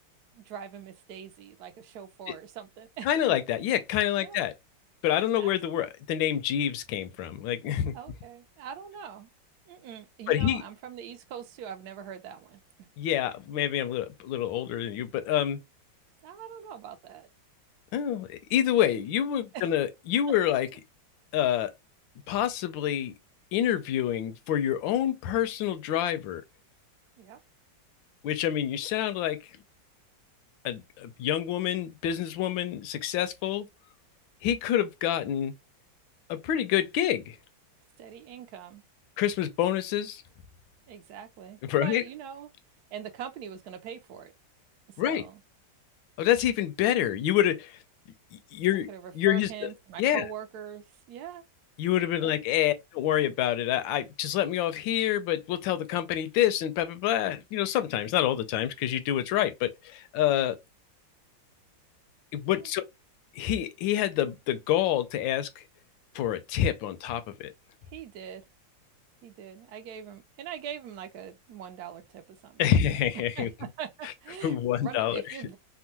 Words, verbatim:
Driving Miss Daisy, like a chauffeur or something. Kind of like that. Yeah, kind of like that. But I don't know where the word the name Jeeves came from. Like, Okay, I don't know. Mm-mm. You but know, he, I'm from the East Coast too. I've never heard that one. yeah, maybe I'm a little, a little older than you, but um, I don't know about that. oh, either way, you were gonna, you were like, uh, possibly interviewing for your own personal driver, Yep. which I mean, you sound like a, a young woman, businesswoman, successful. He could have gotten a pretty good gig. Steady income. Christmas bonuses, Exactly. But right? you know, and the company was going to pay for it. Right. So Oh, that's even better. You would have, I you're, could have you're referred just, him to my yeah. coworkers. Yeah. You would have been like, eh, don't worry about it. I, I just let me off here, but we'll tell the company this and blah blah blah. You know, sometimes, not all the times, because you do what's right. But uh, what? So he he had the the gall to ask for a tip on top of it. He did. He did. I gave him, and I gave him like a one dollar tip or something. One Run dollar. if you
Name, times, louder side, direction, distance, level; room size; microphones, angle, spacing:
voice 1, 0.3-3.1 4.2-4.5 5.4-5.5 7.9-9.3 9.7-12.6 16.2-17.3 19.5-19.6 27.2-27.4 38.0-38.8 40.9-42.5 42.9-44.3 45.0-45.4 48.9-51.4 52.2-52.4 62.5-62.7 67.9-68.4 69.2-72.7 73.4-75.6, right 9 dB, 70° right, 1.0 m, -42 dB
voice 2, 3.0-4.5 5.0-7.9 10.3-10.6 13.0-15.6 17.9-20.7 21.3-21.7 22.3-23.1 23.5-26.4 28.2-29.4 30.6-33.7 34.4-35.5 36.3-37.4 39.2-40.2 41.7-42.0 45.0-45.2 46.2-47.8 48.3-48.9 49.1-49.7 50.0-50.3 51.8-60.6 62.3-62.8 63.3-65.6 66.1-67.5 72.6-73.5 74.4-75.4, left 11 dB, 80° left, 1.3 m, -27 dB
3.6 x 2.1 x 2.7 m
omnidirectional pair, 2.1 m